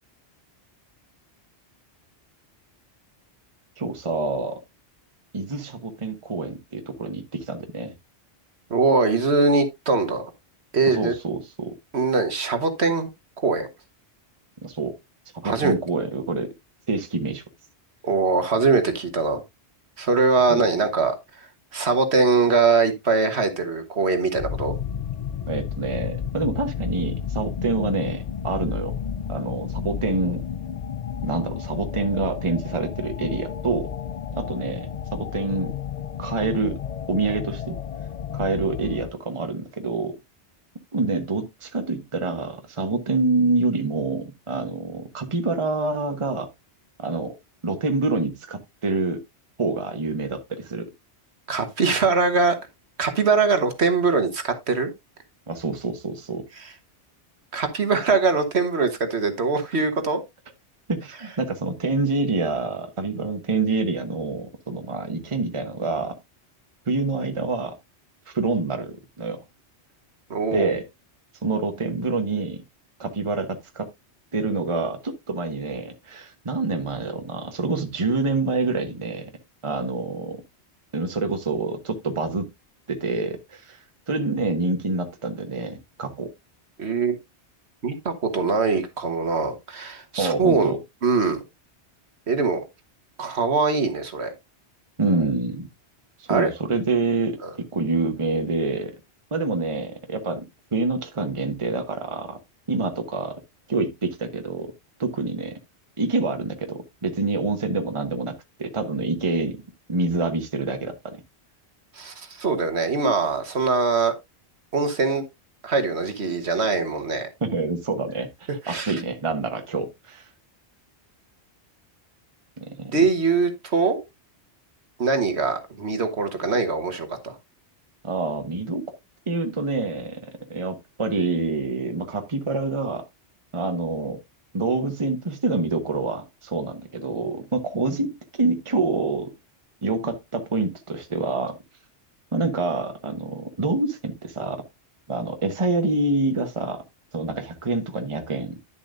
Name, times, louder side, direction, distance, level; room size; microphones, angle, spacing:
voice 1, 3.8-4.6 5.3-7.9 10.9-11.7 14.6-15.0 15.4-16.5 16.9-17.4 20.5-20.7 25.5-29.0 29.3-30.4 31.2-33.9 34.3-35.7 36.2-36.8 37.1-37.8 38.3-40.1 40.9-46.5 47.0-47.4 47.6-49.2 49.6-50.9 55.5-56.4 60.9-66.1 66.9-67.7 68.3-69.4 70.5-70.8 71.4-72.6 73.0-73.9 74.3-79.3 79.6-80.4 80.9-82.5 82.9-86.3 90.2-90.8 95.0-95.7 96.2-97.4 97.7-98.9 99.3-100.4 100.7-102.4 102.7-103.4 103.7-104.7 105.0-105.5 106.0-108.3 108.6-109.6 109.9-111.2 117.4-120.3 122.6-123.0 128.0-128.8 129.3-133.0 133.5-134.2 134.5-139.3 139.8-141.5 142.3-144.6 145.1-146.8 147.1-148.5, right 3 dB, 30° right, 1.1 m, -26 dB
voice 2, 8.7-10.3 10.7-11.1 11.9-13.1 13.4-13.7 15.4-15.7 18.0-19.4 20.0-24.8 51.5-52.5 53.0-54.9 56.6-56.7 57.5-60.2 70.3-70.7 86.8-87.2 87.8-90.7 91.0-91.4 92.3-92.6 93.2-94.3 96.3-96.5 97.4-97.5 111.9-114.1 114.7-115.2 115.6-117.3 118.6-119.0 122.9-124.0 125.0-127.4, right 4 dB, 70° right, 1.6 m, -22 dB
sound 1, 24.3-39.1, left 8 dB, 55° left, 0.5 m, -32 dB
10.5 x 7.0 x 2.5 m
omnidirectional pair, 1.2 m